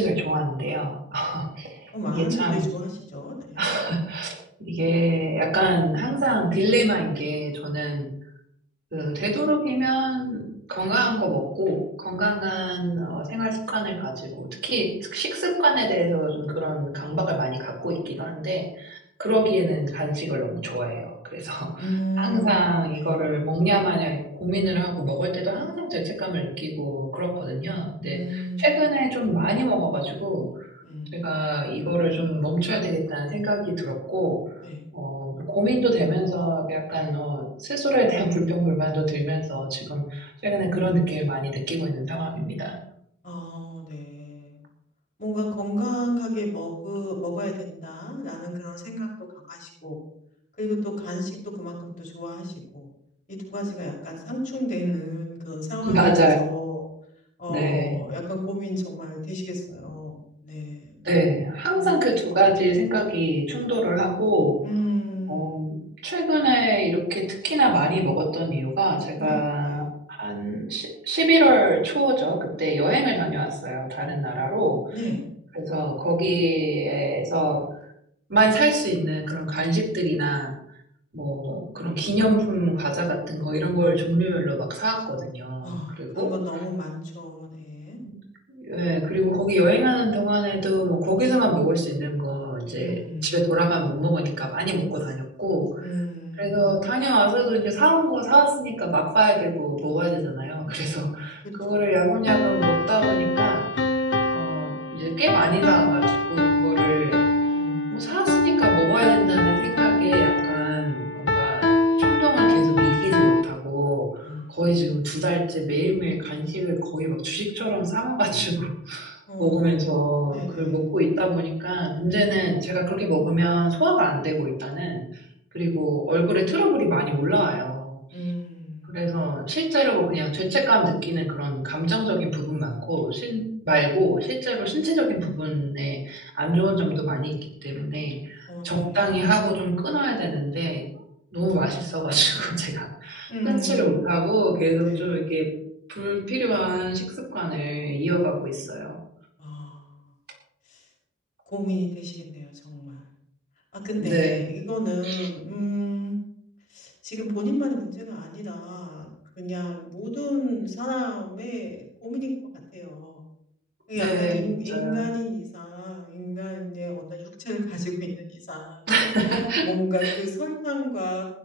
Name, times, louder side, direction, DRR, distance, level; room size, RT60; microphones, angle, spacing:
voice 1, 0.0-1.8 2.1-2.6 3.6-8.1 8.9-21.8 22.2-30.8 31.1-34.4 34.9-42.8 55.8-56.4 57.5-57.9 61.0-64.6 65.3-65.8 66.0-74.8 75.6-77.7 78.3-80.5 81.1-86.3 88.0-88.1 88.5-93.0 93.2-95.9 96.4-103.7 104.3-107.2 107.9-111.7 112.0-125.0 125.5-128.0 128.9-140.8 141.3-145.5 145.9-149.0 154.0-154.4 155.1-155.3 163.9-165.0 168.9-169.7 170.0-170.1, right 1 dB, 55° right, 0 dB, 5.3 m, -24 dB
voice 2, 1.9-3.7 21.8-23.2 28.0-28.7 30.8-31.2 34.6-34.8 43.2-44.6 45.2-49.1 49.3-50.0 50.6-52.9 53.3-56.9 57.4-61.0 61.7-62.0 64.6-65.9 69.2-69.8 74.9-75.2 85.6-88.0 92.8-93.4 95.8-96.8 101.4-101.8 107.4-108.1 114.2-114.6 119.3-120.9 128.1-129.1 138.5-139.2 143.3-144.0 144.8-145.1 149.4-150.0 150.7-150.8 151.5-153.1 153.7-156.2 156.7-159.1 159.4-162.3 162.7-163.2 163.9-168.8 169.1-171.2, equal, 40° left, -2 dB, 6.6 m, -31 dB
sound 1, 102.3-113.4, left 2 dB, 65° left, 1.4 m, -22 dB
22.0 x 15.5 x 3.3 m, 0.71 s
head